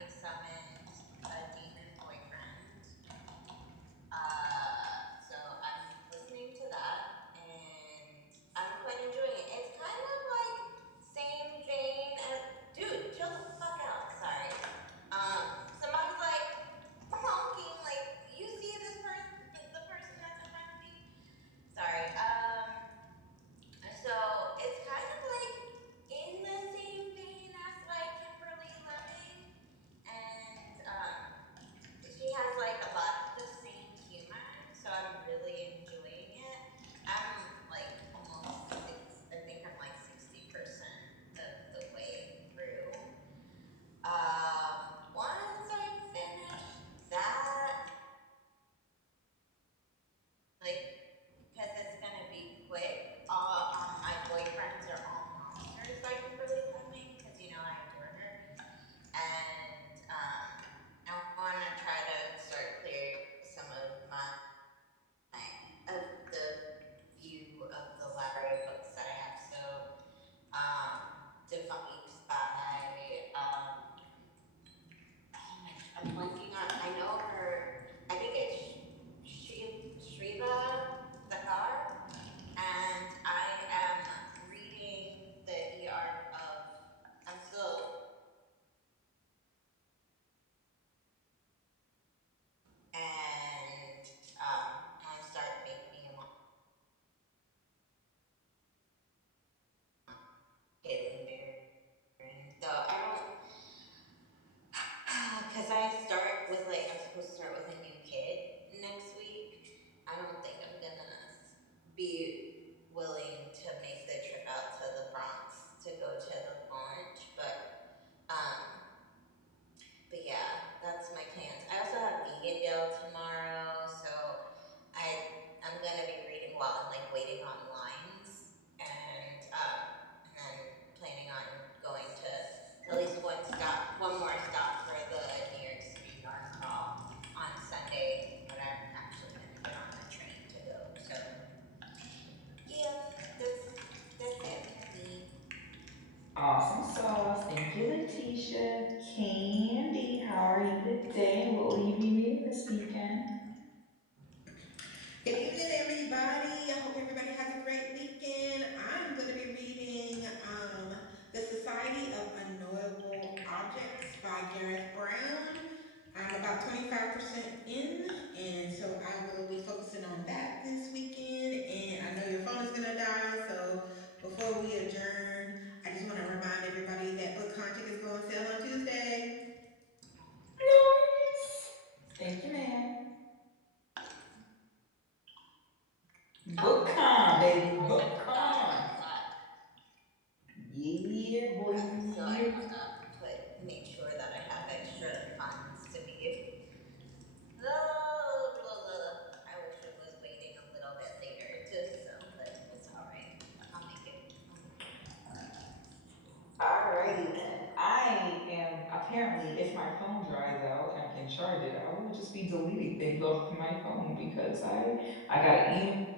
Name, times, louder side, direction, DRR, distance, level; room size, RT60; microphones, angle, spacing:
voice 1, 0.0-7.0 7.3-8.3 8.5-10.7 11.1-47.9 50.6-50.9 51.5-64.3 65.3-66.8 67.1-71.1 71.5-74.3 74.6-75.1 75.3-86.6 87.2-87.9 92.9-96.2 100.1-100.2 100.8-101.6 102.2-104.4 104.7-108.4 108.7-111.3 112.0-112.3 112.9-117.6 118.3-118.8 119.8-125.3 125.6-128.4 128.8-129.9 130.2-146.4 146.9-147.8 148.2-148.5 149.5-149.6 153.4-153.5 154.2-155.1 160.1-161.0 163.4-163.6 163.9-164.1 180.0-180.6 182.0-182.4 184.0-184.2 186.5-187.3 187.6-189.2 191.7-191.9 192.1-199.2 199.4-206.6 207.3-207.4, right 2 dB, 80° right, 0 dB, 0.5 m, -41 dB
voice 2, 146.4-153.2 180.6-181.7 182.2-182.9 186.4-188.0 188.3-188.8 190.7-192.4 206.6-215.9, left 2 dB, 70° left, -8 dB, 1.3 m, -31 dB
voice 3, 154.6-163.9 164.2-179.3, left 1 dB, 45° left, -4 dB, 0.5 m, -38 dB
3.9 x 2.0 x 2.3 m, 1.4 s
head